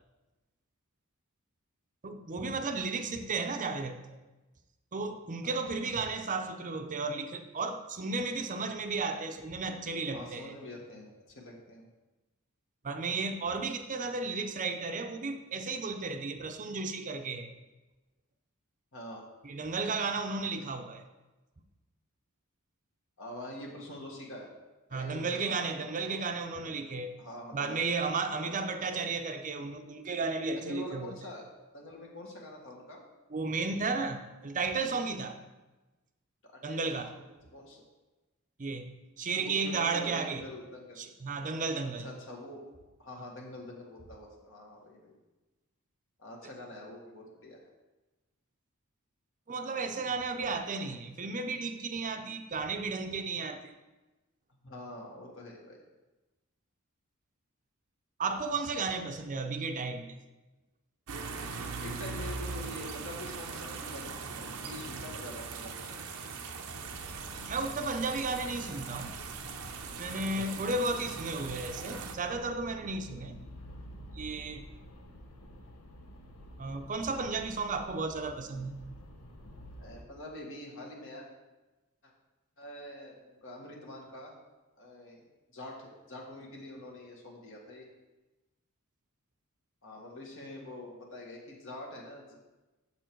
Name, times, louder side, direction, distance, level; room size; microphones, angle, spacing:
voice 1, 2.0-4.2 4.9-10.5 12.8-17.5 19.4-21.0 24.9-27.1 27.5-31.1 33.3-35.4 36.6-37.1 38.6-40.4 41.0-42.1 49.5-53.7 58.2-60.2 67.5-69.1 70.0-73.4 74.1-74.6 76.6-78.8, right 3 dB, 35° right, 0.6 m, -34 dB
voice 2, 5.4-5.7 10.1-11.9 18.9-19.2 23.2-24.5 24.9-26.2 26.5-26.6 27.2-27.8 28.4-28.7 30.5-31.4 31.7-33.0 36.4-36.8 37.0-37.2 37.5-37.8 39.4-41.0 41.8-42.6 43.0-45.2 46.2-47.6 54.6-55.8 61.7-66.3 70.1-70.5 79.8-81.3 82.0-82.1 82.6-84.3 84.8-85.2 85.5-87.9 89.8-92.4, left 1 dB, 60° left, 1.5 m, -45 dB
sound 1, 61.1-72.1, right 5 dB, 80° right, 0.7 m, -40 dB
sound 2, 66.7-80.0, equal, 85° left, 1.0 m, -50 dB
7.0 x 6.9 x 4.5 m
head